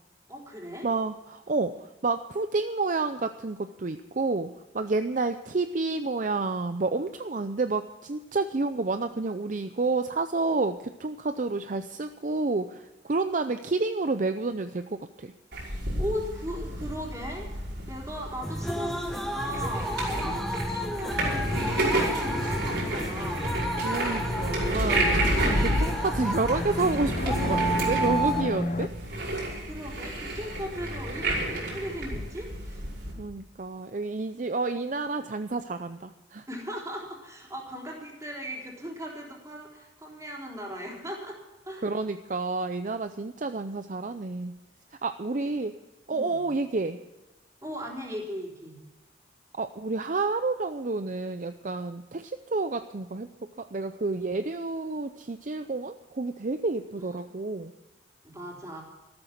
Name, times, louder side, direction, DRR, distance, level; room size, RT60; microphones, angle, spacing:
voice 1, 0.3-0.9 16.0-17.5 17.9-23.5 29.6-32.8 36.5-41.4 41.7-41.9 45.2-45.5 46.1-46.4 47.6-48.8 57.0-57.1 58.2-58.8, equal, 15° right, -1 dB, 3.8 m, -38 dB
voice 2, 0.8-15.3 23.8-28.9 33.2-36.4 41.8-44.5 45.0-45.7 46.1-47.0 49.5-53.3 53.6-57.7, right 3 dB, 45° right, 9 dB, 0.5 m, -30 dB
sound 1, 15.5-33.1, right 1 dB, 70° right, 5.7 m, -31 dB
sound 2, 18.4-28.4, right 1 dB, ahead, 1.2 m, -31 dB
sound 3, 22.2-28.9, left 2 dB, 40° left, 0.6 m, -35 dB
14.0 x 13.0 x 5.9 m, 1.1 s
head